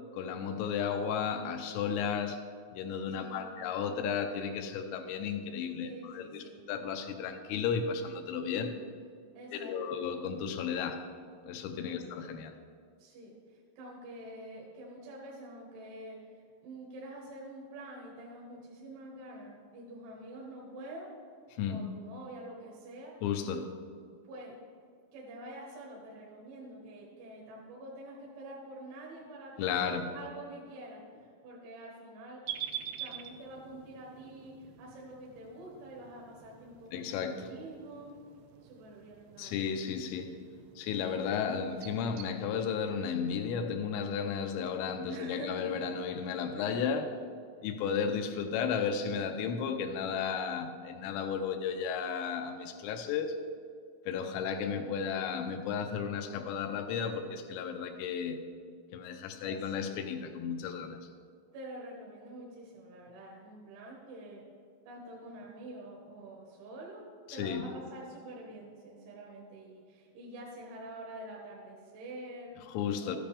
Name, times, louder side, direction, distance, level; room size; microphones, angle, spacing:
voice 1, 0.1-2.4 2.7-8.7 9.5-11.1 11.4-12.5 21.6-21.9 23.2-23.8 29.6-30.2 36.9-37.5 39.4-40.4 40.8-47.2 47.6-53.4 54.1-58.4 58.9-61.0 67.3-67.7 72.7-73.2, left 6 dB, 85° left, 3.2 m, -34 dB
voice 2, 3.2-3.5 5.8-6.6 9.3-10.0 11.9-12.0 13.0-21.1 21.7-23.2 24.3-24.6 25.1-32.4 33.0-38.1 38.6-39.7 45.1-45.8 46.5-46.7 54.1-54.8 59.4-59.9 61.5-64.4 64.9-67.1 67.3-72.5 73.0-73.2, right 1 dB, 70° right, 3.6 m, -47 dB
sound 1, 32.5-42.3, right 11 dB, 90° right, 3.3 m, -47 dB
13.0 x 10.5 x 3.4 m
omnidirectional pair, 5.9 m